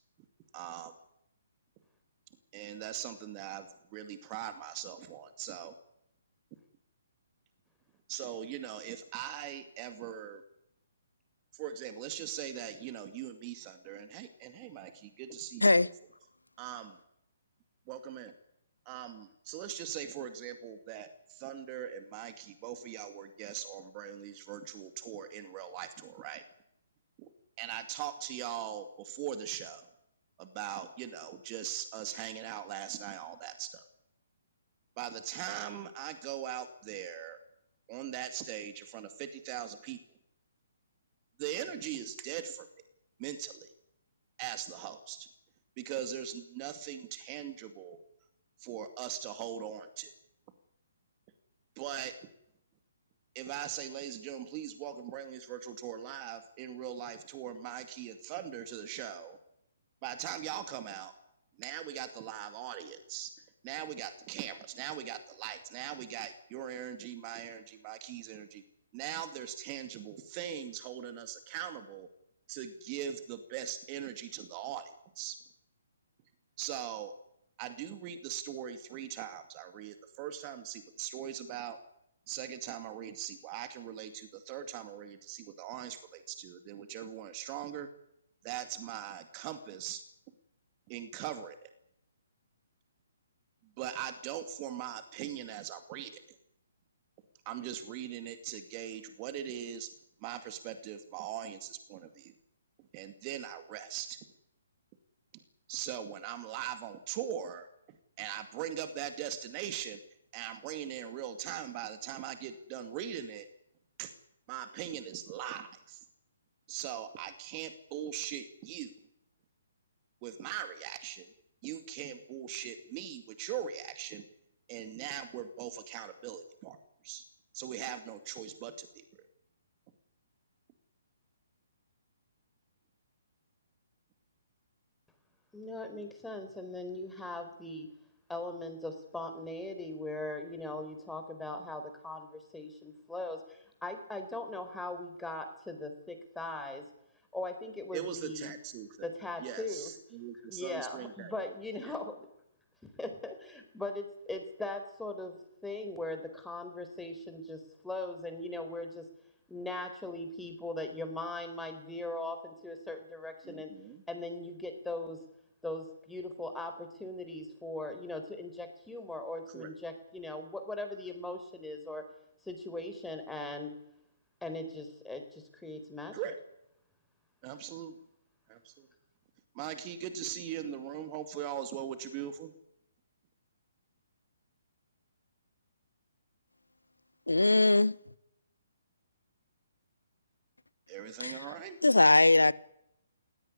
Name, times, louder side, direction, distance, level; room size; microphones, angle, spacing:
voice 1, 0.5-0.9 2.5-5.7 8.1-10.4 11.5-15.9 16.6-17.0 17.9-18.3 18.9-26.4 27.2-27.3 27.6-29.9 30.4-33.8 35.0-37.4 37.9-40.0 41.4-42.7 43.2-43.7 44.4-45.3 45.8-48.0 48.6-50.1 51.8-52.1 53.3-59.4 60.0-61.1 61.6-63.3 63.6-68.6 68.9-72.1 72.5-75.4 76.6-77.1 77.6-81.8 82.3-87.9 88.4-90.0 90.9-91.7 93.8-96.2 97.5-99.9 100.2-102.3 102.9-104.2 105.7-107.7 108.2-110.0 110.3-113.5 114.0-114.1 114.5-116.0 116.7-118.9 120.2-121.3 121.6-124.3 124.7-126.8 127.0-127.2 127.5-129.0 147.9-149.1 149.4-151.3 151.9-152.0 163.4-164.0 169.5-169.7 176.1-176.4 177.4-178.0 178.5-178.9 179.5-182.5 190.9-191.8, right 10 dB, 30° right, 2.3 m, -40 dB
voice 2, 135.5-137.9 138.3-146.8 147.3-148.5 149.0-149.9 150.5-152.3 153.0-159.0 159.5-163.7 164.1-165.2 165.6-172.0 172.4-173.7 174.4-176.1, left 2 dB, 5° left, 4.4 m, -40 dB
voice 3, 187.3-187.9 191.2-191.4 191.8-192.5, left 2 dB, 85° left, 0.8 m, -22 dB
19.5 x 17.5 x 9.9 m
figure-of-eight pair, 130°, 0 cm